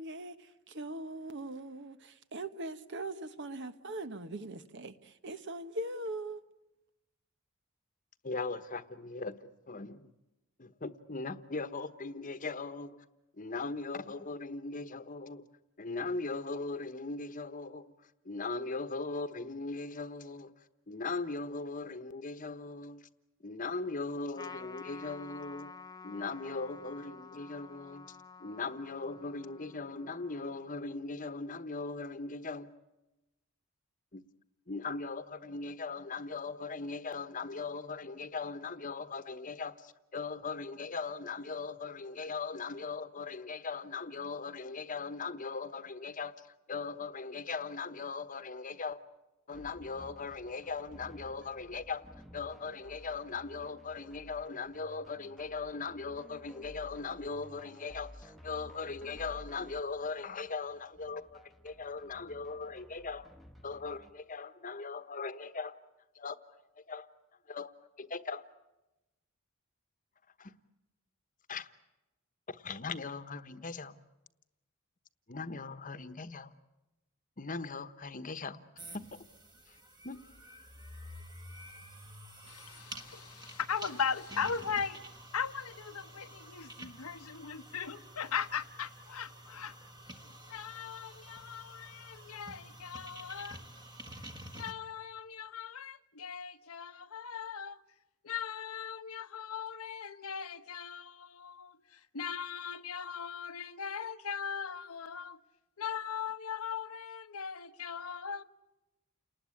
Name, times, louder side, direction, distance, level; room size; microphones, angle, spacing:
voice 1, 0.0-6.4, right 2 dB, 55° right, 1.3 m, -41 dB
voice 2, 8.2-10.1 10.6-13.0 13.4-15.5 15.8-17.9 18.2-20.5 20.9-23.0 23.4-25.7 26.0-28.1 28.4-32.7 34.1-34.2 34.7-46.3 46.7-49.0 49.5-52.0 52.3-63.3 63.6-65.8 66.1-67.1 67.5-67.7 68.0-68.4 70.4-70.5 71.5-71.7 72.5-74.0 75.3-76.5 77.4-78.6 80.0-80.2, left 4 dB, 40° left, 1.1 m, -39 dB
Trumpet, 24.3-31.0, left 4 dB, 20° left, 0.8 m, -50 dB
sound 1, 49.5-64.1, left 1 dB, ahead, 1.1 m, -54 dB
sound 2, 78.8-94.7, right 1 dB, 20° right, 1.5 m, -50 dB
voice 3, 82.4-85.0 85.3-89.8 90.5-93.6 94.6-97.8 98.2-105.4 105.8-108.4, left 7 dB, 85° left, 1.0 m, -39 dB
29.5 x 19.5 x 8.6 m
head